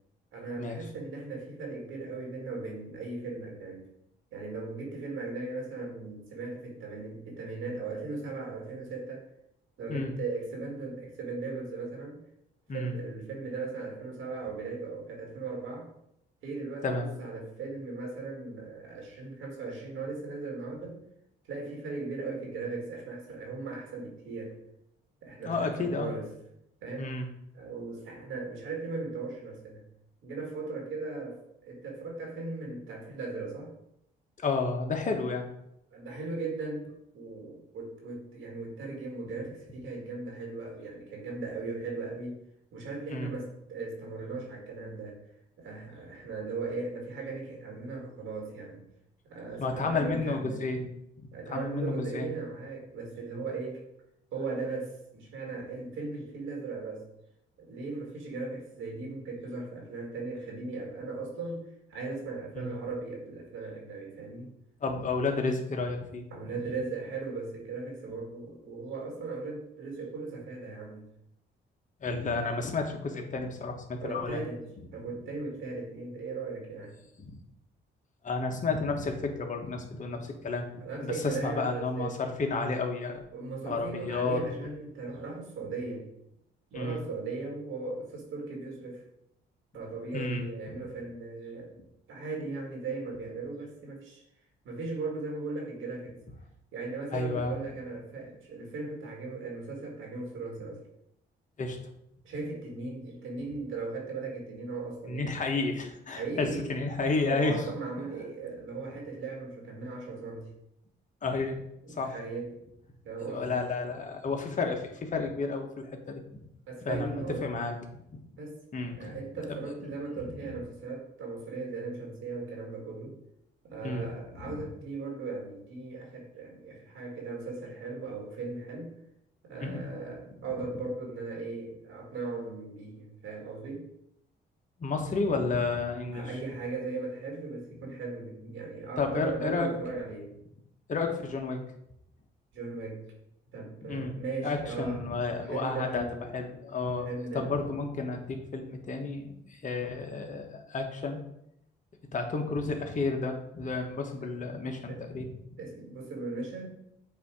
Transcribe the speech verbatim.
أنا باحس ماشي. إن إحنا في فرق كبير أوي بيننا وبين أي فيلم أجنبي. يعني لو جبت فيلم أجنبي مثلا سمعت في التمانين- في التمانينات أو ألفين وسبعة أو ألفين وستة، لو جبت امم. إكسبندبلز مثلا، فيلم امم. الفيلم ده مثلا ألفين وسبعة أو بدايته أو كان ألفين وأربعة، تيجي دلوقتي تبص تمام. على فيلم مثلا عشرين خمسة وعشرين اللي هو لسه نازل النهاردة، تلاقي في فرق كبير أوي في الجرافيكس. إحنا أحسن، هم أحسن بكتير، إحنا مش اه أحسن اكيد اه. خالص، فاهم؟ امم. وإحنا مش عارف ليه ما بنطورش نفسنا. جينا في فترة كده، أنت اتفرجت على فيلم من بتاع الفيل الأزرق صح؟ اه ده حلو يعني. ده حلو جدا، و... وت... وت... يعني والترجم والجرافيكس فيه كانت جامدة حلوة، يعني كانت جامدة أوي وحلوة أوي. ومش عارف ليه إحنا ما امم. است... استمرناش على الكلام ده. إح- إحنا اللي هو إيه، إحنا في حاجة نجحت عندنا فخلاص يعني. آه، ما اتعمل سبايدر مان منه كان جزئين. اتعمل اتعمل منه منه جزئين جزئين. أنا معاك، بس اللي هو إيه، هو ده بس مش معنى الفيلم الفيل الأزرق بس. ليه مفيش جرافيكس زي دي ممكن تظهر في أفلام تانية تخليني أبقى أنا أصلا عايز أسمع الأفلام مم. العربي قبل الأفلام الأجنبي، فاهمني؟ طب اولاد رزق ايه رايك فيه؟ أولاد رزق حلو بس الجرافيكس برضه، وهو أصلا أولاد رزق كله سفالة يا عم. ال- انا ما سمعتش الجزء الثاني بصراحه، سمعت الاولاني. والتالت، طب والتاني والتالت إيه، أنت إيه رأيك يعني؟ انا سمعت نفس الفكره برضه، الناس بتقول نفس الكلام، نفس بس اسمع بقى الكلام ان بس. هم صارفين عليه قوي يعني. هما صارفين عليه عربيات و... عشان تر- راحوا السعودية. ما راحوا مم. السعودية وأستاذ تركي بيصرف، بقى طبيعي مم. يعملوا فيلم آه، عادي يعني زي ما بيعملوا، بس مفيش مفيش برضه زي ما بقول لك الجرافيكس. يعني مثلا اقول ايوه. لك انا ف- الفيلم بتاع جيم، المسلسل بتاع جيم اوف ثرونز مثلا، قشطه. شايف التنين التنين انت لو خدت بالك التنين هو اصلا النيل حقيقي. حس حقيقي. التنين حقيقي هو اصلا ايوه. معمول ايه، اللي هو حتة لعبة مش مكملة عشرة سنتي. ايوه صح. متخيل؟ فاهم لا قصدي؟ لا لا، هو في فرق، في, في فرق كبير قوي في الحته دي. بس فعلا فايه اللي متفق هو، معاك. بس مم. آه، انت طب. اتفرجت زي ما انت قلت لي على مسلسلات مصرية زي لام شمسية والكلام ده كله. مم. آه عاوزك دي برضو يعني دي آخر يعني آخر حاجة كده، مسلسل حلو أو فيلم حلو. مم. آه أقدر برضو إن أنا إيه أقنعهم بيه، فاهم قصدي؟ مصري ولا آه أي انجلش؟ حاجة زي ما تحب بس يكون حلو جدا، يعني طب أقدر ايه إيه أجبرهم رايك، يتفرج عليه. ايه رايك في جون ويك؟ جون ويك، طب آه امم ماشي أه. اكشن و- حلو ده وقعدة حلو. هتبقى حلو اه. حلو ده طب حلو. برضو ممكن اديك فيلم تاني آه، اكشن بتاع توم كروز الاخير ده، ذا امبوسيبل ميشن تقريبا. اسم بص بالمشن.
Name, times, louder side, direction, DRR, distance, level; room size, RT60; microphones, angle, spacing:
voice 1, 0.3-3.9 4.3-9.3 9.8-12.2 12.7-15.9 16.4-21.0 21.5-24.6 25.2-26.3 26.8-27.1 27.5-29.8 30.2-33.7 35.9-36.9 37.1-42.4 42.7-45.2 45.6-48.8 49.3-50.6 51.3-53.8 54.3-57.0 57.6-61.6 61.9-64.5 66.3-71.0 74.0-74.6 74.9-77.0 80.8-82.2 83.3-86.1 86.7-89.0 89.7-91.7 92.1-94.2 94.6-96.2 96.7-100.8 102.2-105.3 106.2-106.7 107.3-110.5 111.8-112.5 113.0-113.6 116.7-117.5 118.4-118.6 118.9-123.2 123.6-128.9 129.4-133.9 136.1-140.3 142.5-143.0 143.5-145.0 145.5-146.2 147.0-147.7 154.2-154.3 154.9-155.0 155.6-156.7, right 3 dB, 80° right, 0 dB, 2.0 m, -38 dB
voice 2, 25.4-26.1 27.0-27.2 34.4-35.5 43.1-43.3 49.6-50.9 51.2-52.3 62.6-62.7 64.8-66.3 72.0-74.5 77.2-77.3 78.2-80.7 81.0-83.2 83.6-84.4 86.7-87.0 90.1-90.4 97.1-97.5 101.6-101.8 105.1-107.6 111.2-111.6 111.9-112.2 113.3-116.2 116.8-117.8 118.1-118.2 118.7-119.1 119.5-119.6 123.8-124.0 124.5-124.6 129.6-129.8 134.8-136.3 139.0-139.7 140.9-141.6 143.8-144.1 144.4-146.0 146.3-147.1 147.3-151.2 152.1-155.3, left 3 dB, 40° left, 3 dB, 1.2 m, -31 dB
8.2 x 2.8 x 4.7 m, 0.78 s
cardioid pair, 90°, 20 cm